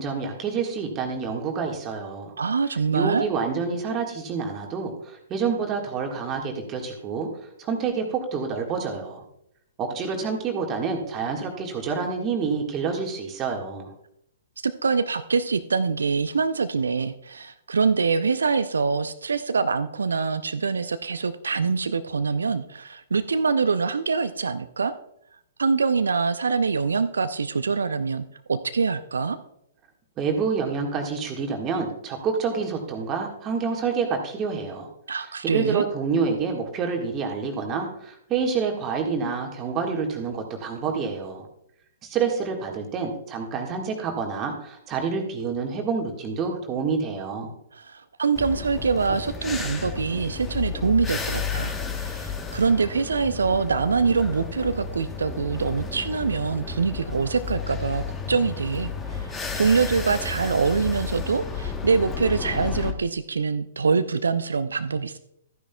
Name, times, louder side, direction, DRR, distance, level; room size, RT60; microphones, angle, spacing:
voice 1, 0.0-2.3 2.9-7.3 7.6-9.2 9.8-13.9 30.2-34.9 35.4-41.5 42.0-47.5, right 5 dB, 25° right, 2 dB, 1.7 m, -28 dB
voice 2, 2.4-3.3 14.6-24.9 25.6-29.4 35.1-35.8 47.7-65.2, right 5 dB, 70° right, 11 dB, 0.5 m, -24 dB
sound 1, 48.4-62.9, left 5 dB, 15° left, 1.1 m, -32 dB
14.0 x 10.0 x 2.3 m, 0.77 s
figure-of-eight pair, 115°, 0 cm